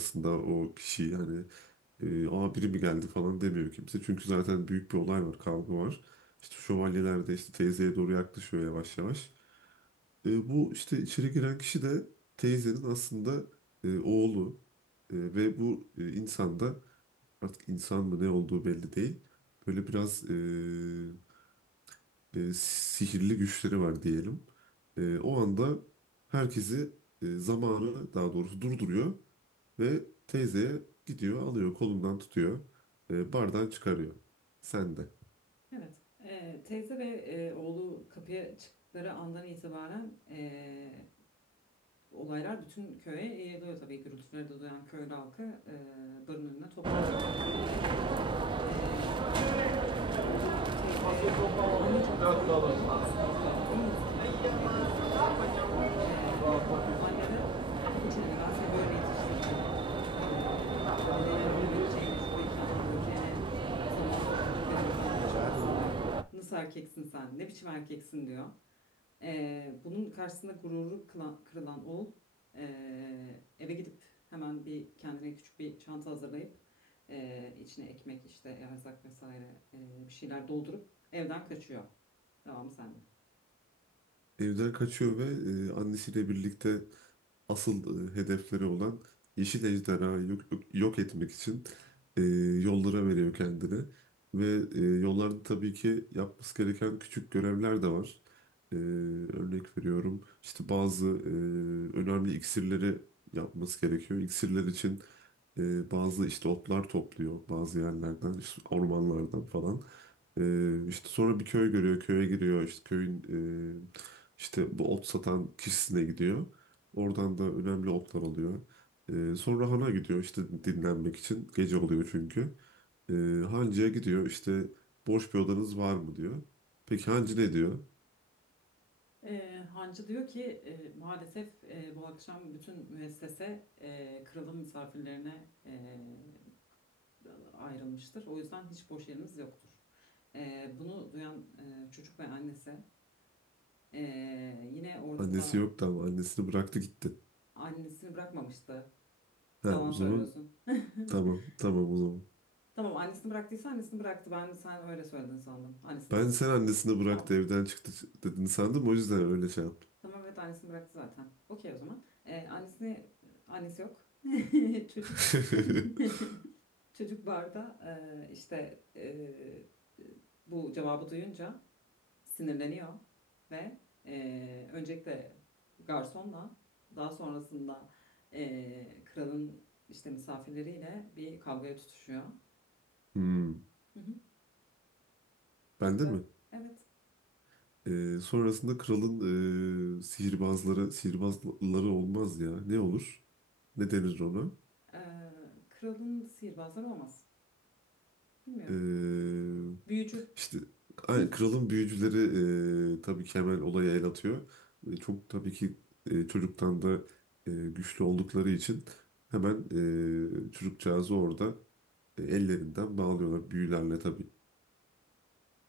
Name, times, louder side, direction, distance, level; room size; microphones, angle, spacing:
voice 1, 0.0-1.7 2.0-6.0 6.5-9.3 10.2-12.0 12.4-13.4 13.8-14.5 15.1-16.8 17.4-19.2 19.7-21.2 22.3-24.4 25.0-25.8 26.3-26.9 27.2-29.1 29.8-30.0 30.3-30.8 31.1-32.6 33.1-34.1 34.6-35.1 84.4-86.8 87.5-89.0 89.4-90.4 90.7-91.9 92.2-93.8 94.3-98.1 98.7-103.0 103.3-105.2 105.6-110.1 110.4-116.4 116.9-118.6 119.1-122.5 123.1-124.7 125.1-126.4 126.9-127.8 145.2-147.1 149.6-150.3 151.1-152.2 156.1-159.7 165.2-165.8 183.1-183.6 185.8-186.2 187.9-193.2 193.8-194.5 198.7-199.8 200.4-200.6 201.1-205.8 206.1-207.0 207.5-209.0 209.3-211.5 212.2-214.2, right 2 dB, 50° right, 0.7 m, -32 dB
voice 2, 35.7-41.1 42.1-47.3 47.7-47.9 48.6-49.2 50.1-51.4 51.8-55.6 56.0-57.6 57.9-59.8 60.1-63.5 63.9-66.0 66.3-68.6 69.2-72.1 72.5-80.9 81.1-81.9 82.4-83.0 129.2-136.5 137.2-139.5 140.0-142.8 143.9-145.6 147.6-148.9 149.7-151.4 152.8-156.3 157.1-157.3 160.0-166.5 166.9-169.7 170.0-170.1 170.5-171.6 172.4-173.0 173.5-175.4 175.8-176.6 176.9-179.6 179.9-182.4 183.9-184.2 185.8-186.1 186.5-186.8 194.9-197.1 198.5-198.8 199.9-200.3 201.2-201.4, equal, 50° left, 2.2 m, -41 dB
sound 1, 46.8-66.2, right 4 dB, 25° right, 0.3 m, -32 dB
7.0 x 3.5 x 5.3 m
head